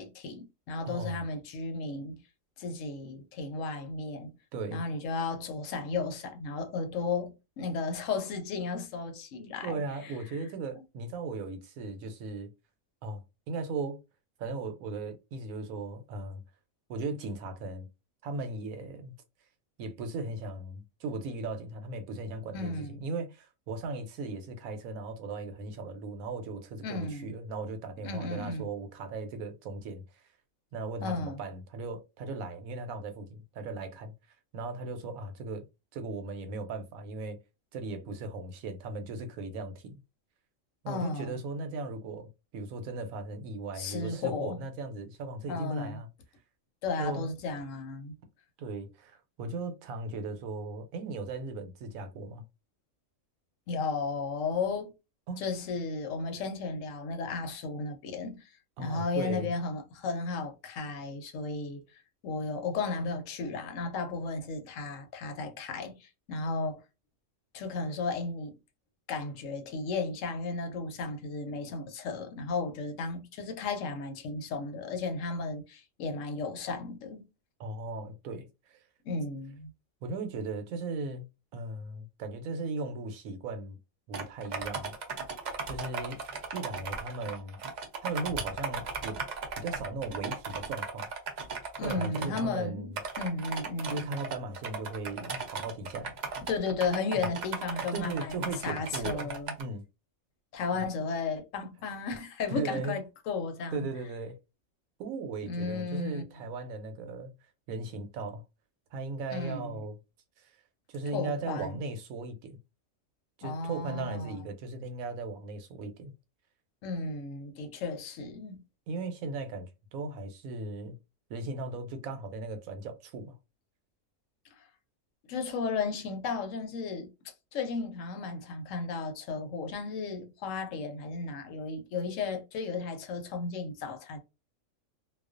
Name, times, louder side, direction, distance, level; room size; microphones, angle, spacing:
voice 1, 0.0-2.2 2.6-4.3 4.7-10.1 22.5-23.0 26.8-27.3 28.0-28.7 31.0-31.4 40.9-41.4 43.8-44.6 45.5-46.0 46.8-48.1 53.7-54.9 55.4-58.5 58.8-66.8 67.5-68.6 69.1-77.2 79.0-79.7 91.8-94.1 96.5-99.5 100.5-103.9 105.4-106.2 109.3-109.8 111.1-111.8 113.4-114.4 116.8-118.6 124.6-124.7 125.3-134.2, left 4 dB, 75° left, 0.9 m, -34 dB
voice 2, 0.8-1.2 4.5-4.8 9.6-12.5 13.0-14.0 14.4-16.4 16.9-17.9 18.2-19.2 19.8-30.0 30.7-34.1 34.5-35.6 35.9-37.4 37.7-40.0 40.8-46.1 47.0-47.3 48.6-52.4 55.3-55.4 58.8-59.5 77.6-78.8 80.0-83.8 84.1-84.9 85.6-86.2 86.5-87.6 88.0-89.2 89.6-91.1 91.8-93.0 93.9-96.2 97.1-97.3 97.9-99.8 100.7-100.8 102.5-103.0 103.7-104.4 105.0-107.3 107.7-108.4 108.9-110.0 110.4-110.5 110.9-112.6 113.4-116.1 118.9-121.0 121.3-123.4, right 3 dB, 90° right, 1.0 m, -37 dB
sound 1, 84.1-92.4 93.0-99.6, right 4 dB, 75° right, 0.4 m, -37 dB
2.4 x 2.1 x 2.4 m
omnidirectional pair, 1.4 m